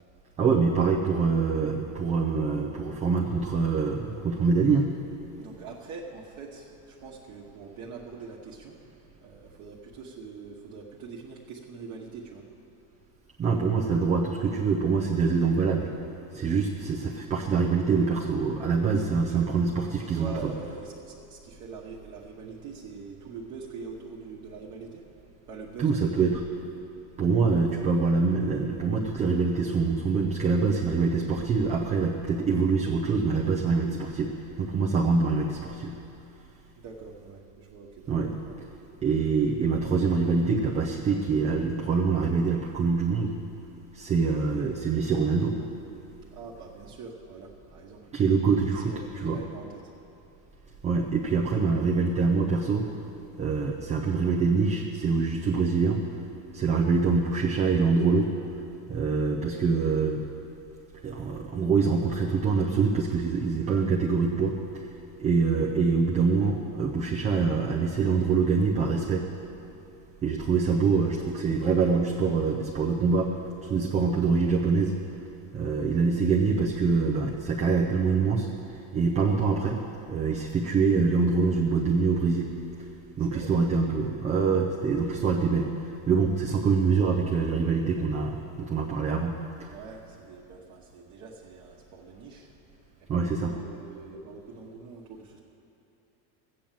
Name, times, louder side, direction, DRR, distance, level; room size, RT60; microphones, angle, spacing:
voice 1, 0.4-4.9 13.4-15.9 16.3-20.3 25.8-26.4 27.2-34.3 34.6-35.9 38.1-38.3 39.0-43.3 43.9-45.6 48.1-49.4 50.8-52.9 53.4-56.0 56.5-58.3 58.9-60.2 61.0-64.9 65.2-69.3 70.2-74.9 75.5-79.8 80.1-82.5 83.2-89.7 93.1-93.5, right 4 dB, 15° right, -1 dB, 0.4 m, -25 dB
voice 2, 5.4-8.8 9.2-12.5 19.3-19.5 19.8-25.0 25.5-26.4 36.8-38.1 38.4-38.6 46.3-48.0 48.7-49.8 83.3-83.5 89.7-92.5 93.1-95.4, right 4 dB, 35° right, -3 dB, 1.2 m, -43 dB
13.5 x 8.7 x 7.5 m, 2.7 s
cardioid pair, 155°, 49 cm